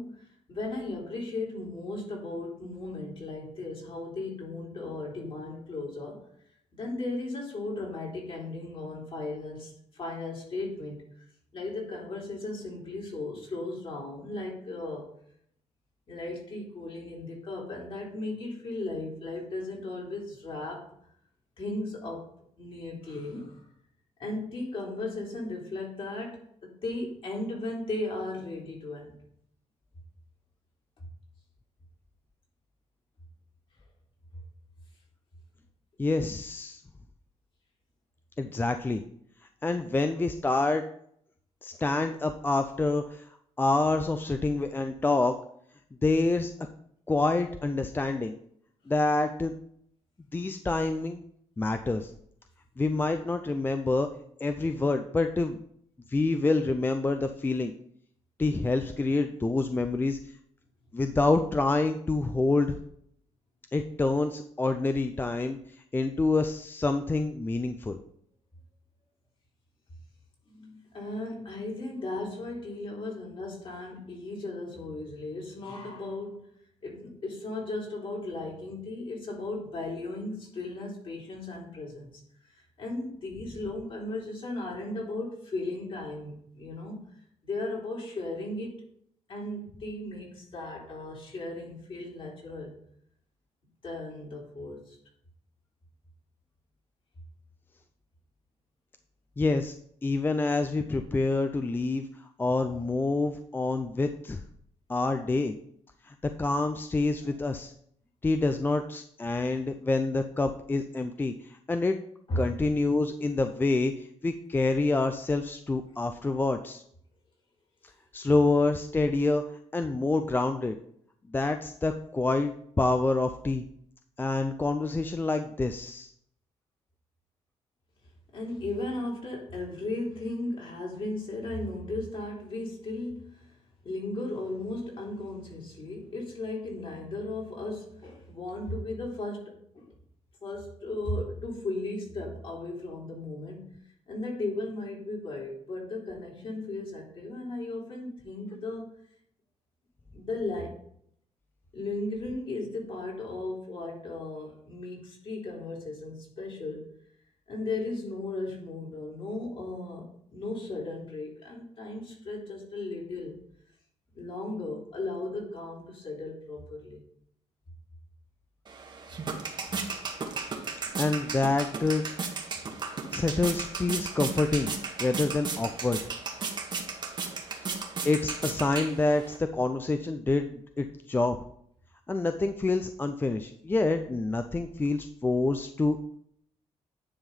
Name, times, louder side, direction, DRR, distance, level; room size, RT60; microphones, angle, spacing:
voice 1, 0.0-6.2 6.7-11.0 11.5-15.1 16.1-20.9 21.6-22.3 22.6-23.6 24.2-29.2 70.5-76.5 76.8-87.0 87.4-88.7 89.3-92.8 93.8-95.0 107.3-107.4 112.3-112.5 128.3-133.5 133.8-139.9 140.4-148.8 150.1-150.7 151.7-156.9 157.5-163.4 164.1-167.0 171.2-171.3, left 2 dB, 50° left, -3 dB, 3.2 m, -36 dB
voice 2, 36.0-36.8 38.4-39.0 39.6-40.8 41.6-43.3 43.6-45.3 46.0-46.5 47.1-48.3 48.9-49.5 50.3-51.2 51.6-52.1 52.8-54.1 54.4-55.6 56.1-57.7 58.4-60.2 60.9-62.8 63.7-65.6 65.9-68.0 99.4-99.7 100.0-102.1 102.4-104.4 104.9-105.6 106.0-107.7 108.2-112.0 112.4-116.8 118.1-119.4 119.7-120.8 121.3-123.6 124.2-126.1 171.0-172.0 173.1-174.7 175.0-176.0 177.6-177.8 178.0-181.4 182.1-186.0, left 3 dB, 15° left, 7 dB, 0.4 m, -27 dB
sound 1, 168.7-179.4, right 4 dB, 40° right, 1.3 m, -35 dB
9.9 x 3.8 x 5.3 m, 0.68 s
cardioid pair, 115°, 12 cm